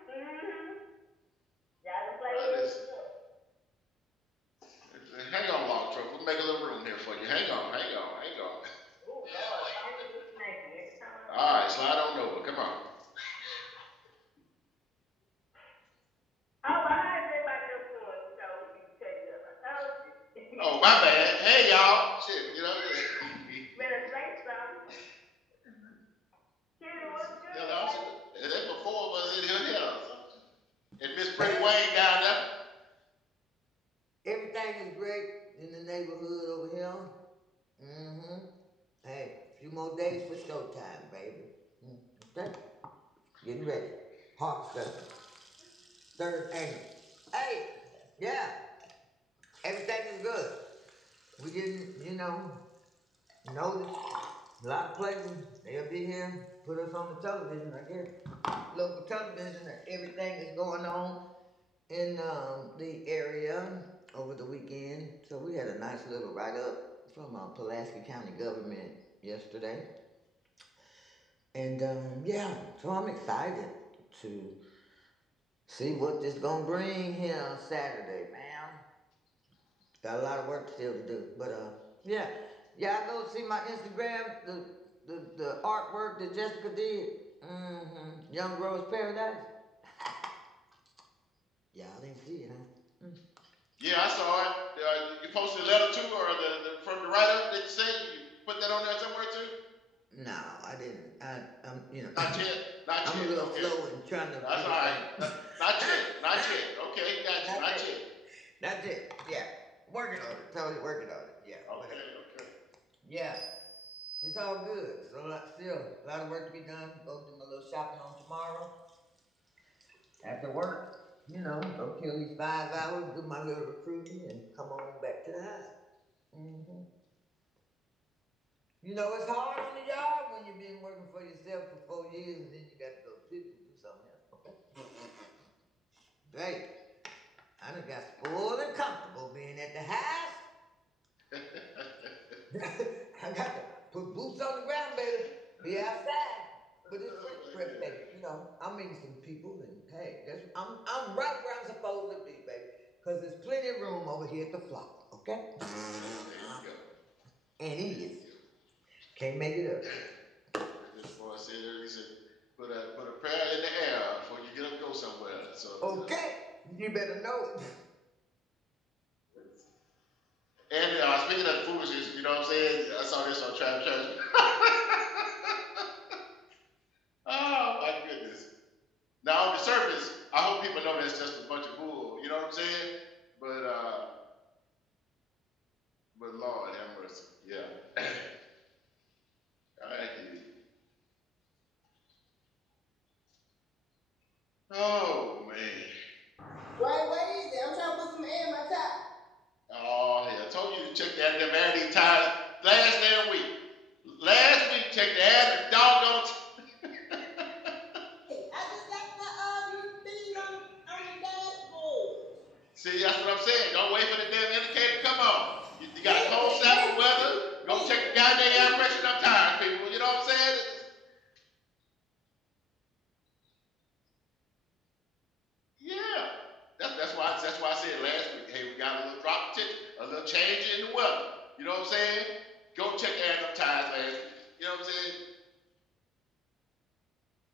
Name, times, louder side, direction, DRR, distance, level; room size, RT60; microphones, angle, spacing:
voice 1, 0.1-0.8 1.8-3.1 9.0-11.3 15.5-15.7 16.6-19.9 20.3-20.7 22.7-23.3 23.8-24.8 26.8-28.1 45.6-45.7 196.4-199.0 208.3-212.3 215.8-217.4 217.6-218.2 218.5-218.7, left 1 dB, 50° left, -5 dB, 0.7 m, -36 dB
voice 2, 2.3-2.6 4.9-8.8 9.3-9.8 11.3-12.7 13.2-13.8 20.6-23.6 24.9-25.1 25.7-25.9 27.0-27.2 27.5-27.9 28.4-30.2 31.0-32.4 93.8-94.5 94.8-98.2 98.5-99.5 102.2-102.6 102.9-103.7 104.4-105.3 105.6-108.0 111.6-112.5 141.3-141.4 141.8-142.1 147.1-147.9 156.0-156.8 159.8-160.0 161.2-162.1 162.6-165.8 169.4-169.5 170.7-175.8 177.3-178.4 179.2-182.9 183.4-184.0 186.2-187.1 187.5-187.7 188.0-188.3 189.8-190.4 194.7-196.1 199.7-202.3 202.6-203.4 204.0-206.4 206.9-207.0 207.4-207.7 210.3-210.5 210.9-211.2 212.8-215.5 215.8-217.3 217.7-220.8 225.8-226.3 226.8-229.7 230.0-231.3 231.6-232.3 232.8-234.3 234.6-235.1, left 5 dB, 75° left, 3 dB, 0.3 m, -29 dB
voice 3, 31.4-31.7 34.2-37.1 37.8-38.5 39.0-41.5 41.8-42.0 42.3-42.6 43.4-43.9 44.4-47.8 48.2-48.9 49.5-52.6 53.4-61.2 61.9-66.8 67.1-68.9 69.2-69.9 70.8-71.2 71.5-73.7 74.1-75.1 75.7-78.8 80.0-81.8 82.0-84.7 85.0-87.1 87.4-89.4 89.8-90.4 91.7-92.6 93.0-93.2 100.1-102.4 103.0-106.1 106.3-106.6 107.4-107.8 108.3-109.5 109.9-112.1 112.4-112.5 113.0-113.4 114.2-118.7 119.9-120.9 121.3-125.7 126.3-126.8 128.8-133.4 133.8-134.2 134.4-135.3 136.3-136.7 137.0-137.2 137.6-140.5 142.5-145.3 145.6-146.5 146.9-152.7 153.0-154.9 155.3-156.6 157.6-158.1 158.9-159.9 160.5-160.8 161.0-161.4 165.8-167.8, right 1 dB, 25° right, 3 dB, 0.4 m, -38 dB
sound 1, 113.3-115.1, right 3 dB, 80° right, 0.6 m, -44 dB
2.7 x 2.2 x 2.5 m, 1.1 s
hypercardioid pair, 55°, 0 cm